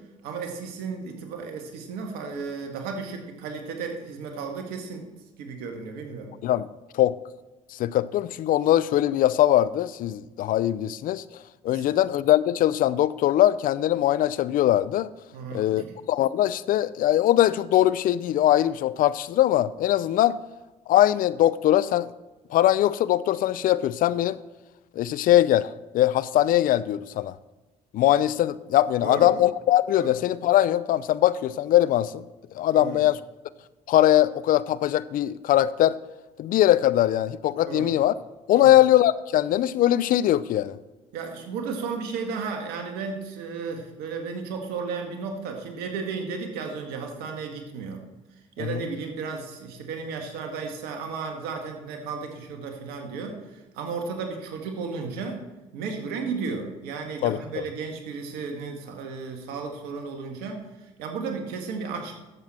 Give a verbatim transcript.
Ama eskisinin eskisinden daha düşük bir kalitede hizmet aldığı kesin gibi görünüyor, bilmiyorum. Yani çok size katılıyorum çünkü onda da şöyle bir yasa vardı, siz daha iyi bilirsiniz. Önceden özelde çalışan doktorlar kendileri muayene açabiliyorlardı. Ee, o zaman da işte yani o da çok doğru bir şey değil, o ayrı bir şey, o tartışılır ama en azından aynı doktora sen paran yoksa doktor sana şey yapıyor. Sen benim işte şeye gel, e, hastaneye gel diyordu sana. Muayenesini de yapmıyor. Yani adam onu bağırıyor da senin paran yok. Tamam sen bakıyorsun, sen garibansın. Adam da yani paraya o kadar tapacak bir karakter bir yere kadar yani. Hipokrat yemini var. Onu ayarlıyorlar kendilerine. Şimdi öyle bir şey de yok yani. Ya şimdi burada son bir şey daha, yani ben e, böyle beni çok zorlayan bir nokta. Şimdi ebeveyn dedik ya az önce, hastaneye gitmiyor. Ya da ne bileyim biraz işte benim yaşlardaysa ama zaten ne kaldı ki şurada filan diyor. Ama ortada bir çocuk olunca mecburen gidiyor. Yani Tabii. daha böyle genç birisinin sa- e, sağlık sorunu olunca. Ya burada bir kesin bir aç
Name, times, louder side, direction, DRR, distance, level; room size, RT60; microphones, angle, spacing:
voice 1, 0.2-5.1 5.4-6.3 11.7-12.0 15.3-15.9 29.0-29.3 30.0-30.1 32.7-33.0 37.7-37.9 38.5-38.7 41.1-48.0 48.6-55.4 55.7-62.1, right 5 dB, 75° right, 4 dB, 1.9 m, -34 dB
voice 2, 7.7-11.2 11.6-15.1 15.5-20.4 20.9-22.1 22.5-24.4 25.0-27.3 27.9-32.2 32.5-33.2 33.9-36.0 36.4-38.1 38.5-40.8 48.6-48.8 57.2-57.6, left 13 dB, 60° left, 17 dB, 0.5 m, -21 dB
12.0 x 7.9 x 4.4 m, 1.1 s
hypercardioid pair, 65°, 16 cm